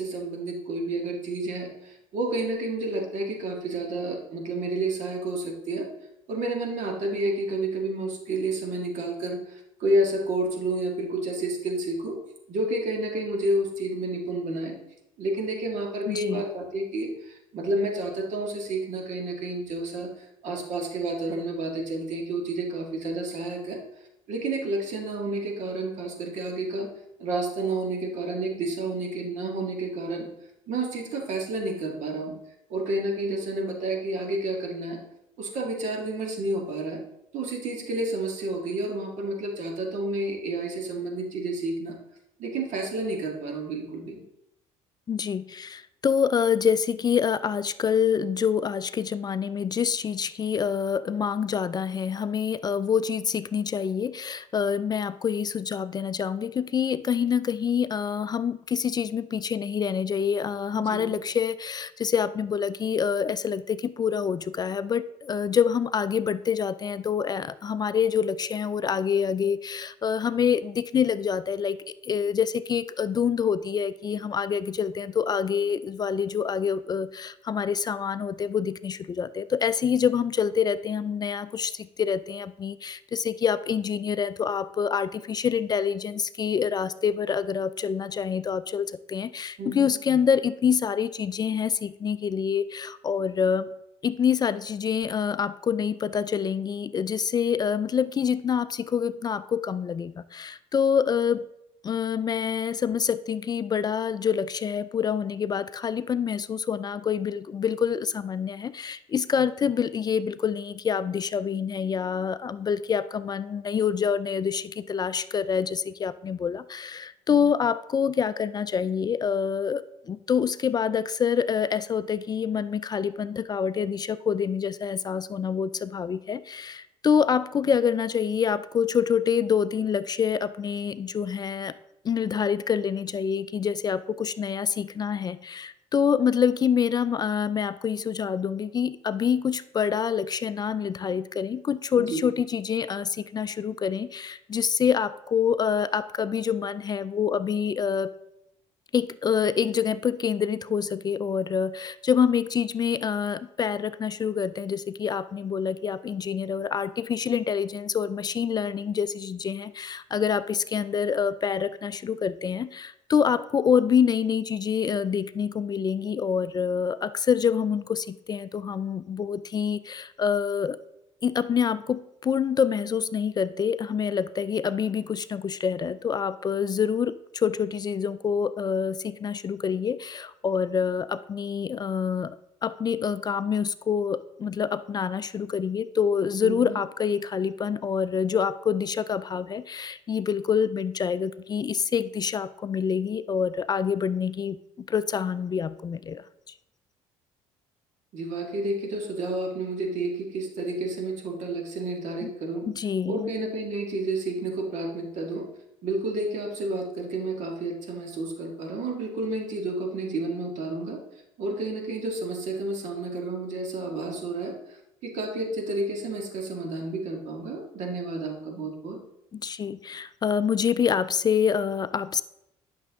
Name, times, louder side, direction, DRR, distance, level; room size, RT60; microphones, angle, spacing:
voice 1, 0.0-5.9 6.3-12.2 12.5-14.8 15.2-23.8 24.3-26.9 27.2-30.3 30.7-32.3 32.7-35.0 35.4-37.0 37.3-41.9 42.4-44.2 60.7-61.2 89.6-89.9 142.1-142.2 186.4-186.8 198.1-202.7 203.1-205.5 205.8-211.0 211.4-214.5 215.0-219.0, right 2 dB, 65° right, 3 dB, 1.9 m, -30 dB
voice 2, 16.1-16.4 45.1-71.8 72.0-93.7 94.0-101.4 101.8-131.7 132.0-148.2 148.9-170.8 171.2-182.4 182.6-196.5 202.2-202.3 202.7-203.3 219.3-222.2, left 7 dB, 30° left, 14 dB, 0.3 m, -26 dB
11.0 x 6.1 x 3.6 m, 0.84 s
supercardioid pair, 85°, 13 cm